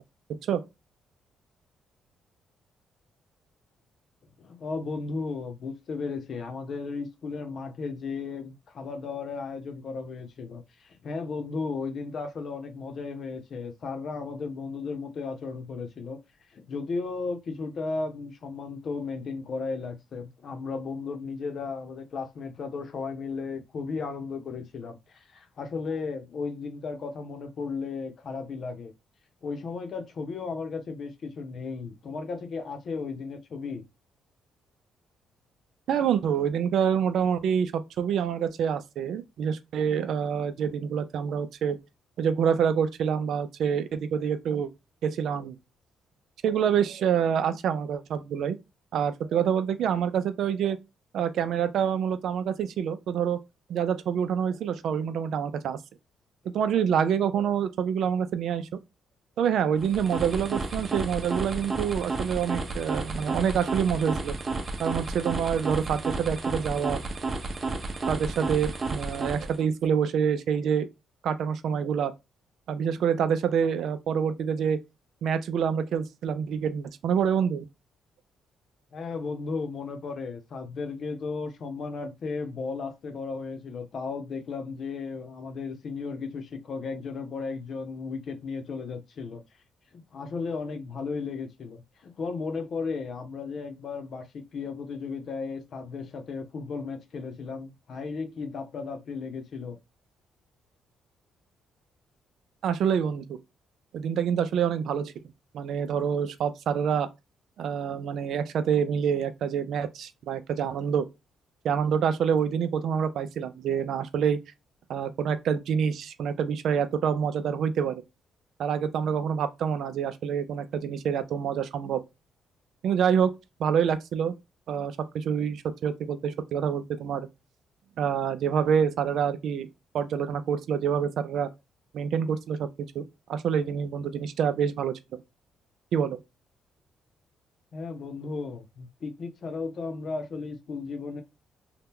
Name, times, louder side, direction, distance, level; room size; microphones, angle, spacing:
voice 1, 4.4-16.2 16.5-28.9 29.4-33.8 78.9-89.4 89.9-99.8 137.7-141.2, left 4 dB, 55° left, 0.7 m, -35 dB
voice 2, 35.9-41.8 42.2-44.7 45.0-45.6 46.4-48.6 48.9-50.8 51.1-53.4 53.7-55.8 56.5-58.8 59.4-64.3 64.8-67.0 68.1-70.9 71.2-72.1 72.7-74.8 75.2-77.7 102.6-103.4 103.9-105.1 105.5-107.1 107.6-111.1 111.6-114.4 114.9-118.0 118.6-122.0 122.8-123.3 123.6-124.3 124.7-127.3 128.0-129.7 129.9-131.5 131.9-132.7 132.9-133.0 133.3-135.0 135.9-136.2, right 7 dB, 70° right, 0.5 m, -27 dB
sound 1, 59.7-69.7, right 3 dB, 30° right, 0.7 m, -32 dB
2.8 x 2.2 x 3.6 m
cardioid pair, 90°, 0 cm